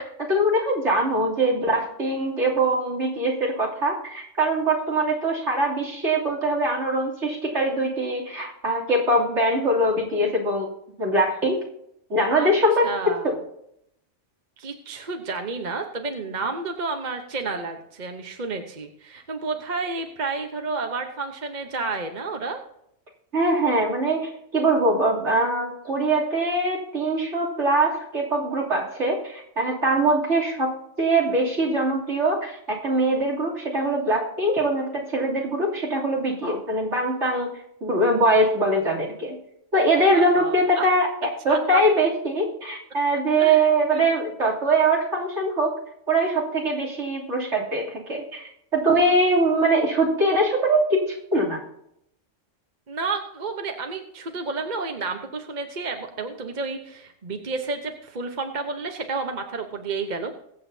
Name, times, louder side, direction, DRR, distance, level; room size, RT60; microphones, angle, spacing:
voice 1, 0.0-10.7 11.0-11.6 12.1-12.9 23.3-30.7 31.0-39.4 39.7-41.1 41.4-45.7 46.1-51.6, right 1 dB, 65° right, -3 dB, 3.3 m, -22 dB
voice 2, 12.8-13.2 14.6-22.6 40.1-40.9 41.5-41.8 43.4-44.1 52.9-60.4, right 3 dB, 40° right, 5 dB, 1.1 m, -31 dB
22.0 x 8.1 x 2.8 m, 0.74 s
omnidirectional pair, 1.3 m